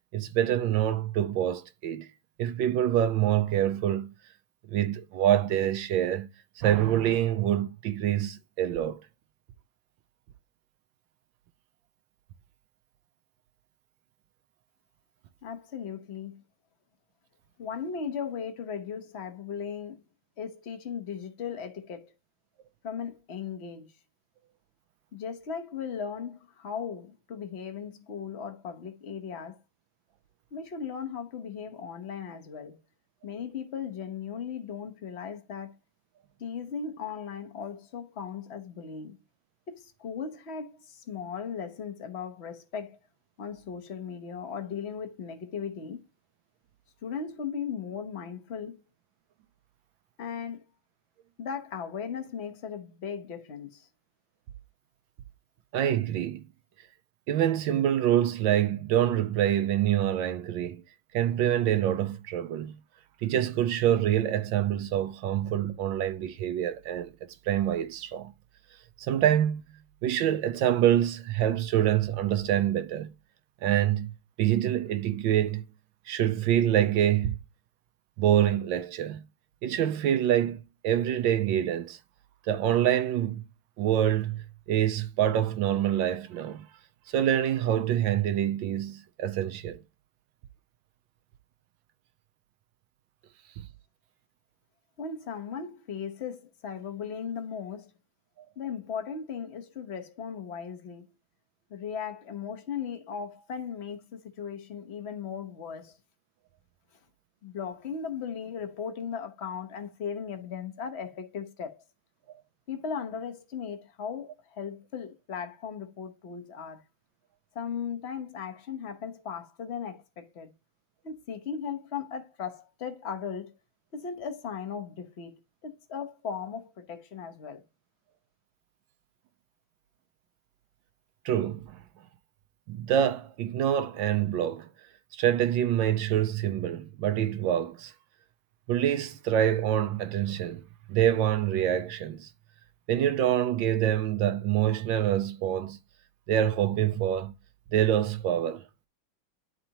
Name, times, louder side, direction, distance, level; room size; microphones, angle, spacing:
voice 1, 0.1-2.1 2.4-4.1 4.7-6.3 6.6-9.0 55.7-56.4 57.3-60.8 61.1-62.8 63.2-67.1 67.5-68.3 69.0-73.1 73.6-74.1 74.4-75.6 76.1-77.4 78.2-79.2 79.6-82.0 82.5-83.4 83.8-86.6 87.1-89.8 93.6-93.7 131.2-131.8 132.7-134.7 135.1-137.9 138.7-140.6 140.9-142.3 142.9-145.8 146.3-147.3 147.7-148.6, right 11 dB, 75° right, 1.4 m, -26 dB
voice 2, 15.4-16.4 17.6-20.0 20.4-22.1 22.8-23.9 25.1-29.6 30.5-32.8 33.2-35.8 36.4-39.2 39.7-43.0 43.4-46.0 47.0-48.8 50.2-50.6 51.4-53.9 95.0-97.9 98.6-101.1 101.7-106.0 107.4-111.8 112.7-116.8 117.5-120.5 121.0-123.6 123.9-127.6, left 7 dB, 45° left, 0.9 m, -37 dB
11.0 x 4.1 x 2.9 m
omnidirectional pair, 2.2 m